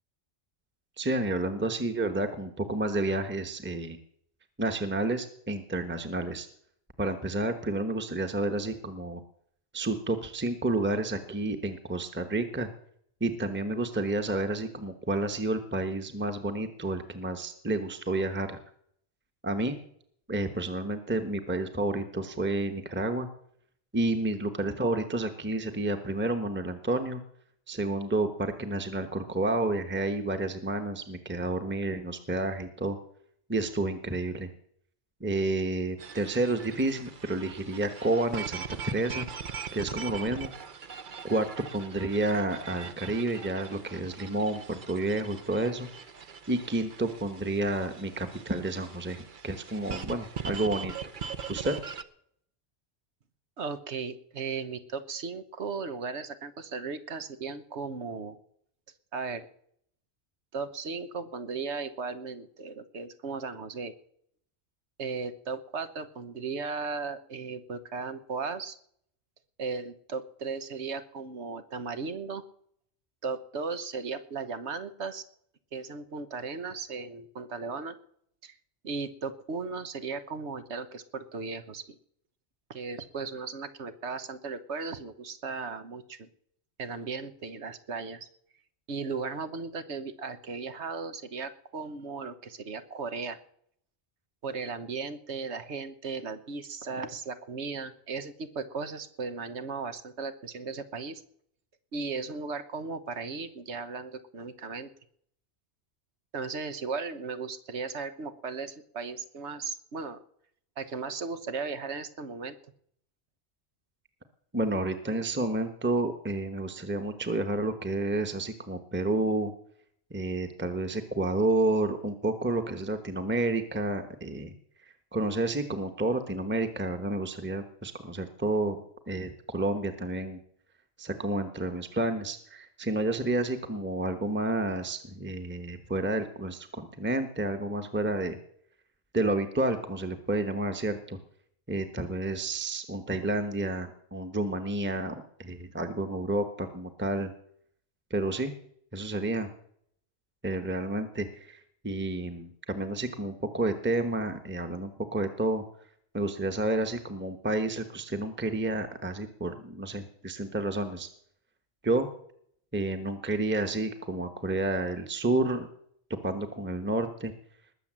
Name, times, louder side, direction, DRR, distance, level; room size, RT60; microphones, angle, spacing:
voice 1, 1.0-4.0 4.6-6.5 7.0-9.2 9.7-12.7 13.2-18.6 19.4-19.8 20.3-23.3 23.9-27.2 27.7-33.0 33.5-34.5 35.2-39.3 39.7-40.5 41.2-45.9 46.5-49.2 49.4-50.9 51.5-51.8 114.5-119.5 120.1-124.5 125.1-130.4 131.0-138.4 139.1-141.2 141.7-147.3 148.1-148.5 148.9-149.5 150.4-155.6 156.1-161.1 161.8-162.1 162.7-165.7 166.2-167.3, right 2 dB, 10° right, 6 dB, 1.0 m, -30 dB
sound 1, 36.0-52.0, right 7 dB, 50° right, 1.0 m, -41 dB
voice 2, 53.6-58.4 59.1-59.5 60.5-63.9 65.0-68.8 69.6-72.4 73.2-75.2 75.7-78.0 78.4-78.5 78.8-81.8 82.7-86.3 86.8-88.3 88.9-93.4 94.4-101.2 101.9-104.9 106.3-110.2 110.8-112.6, right 4 dB, 90° right, 11 dB, 1.5 m, -36 dB
20.0 x 7.1 x 7.5 m, 0.65 s
omnidirectional pair, 1.1 m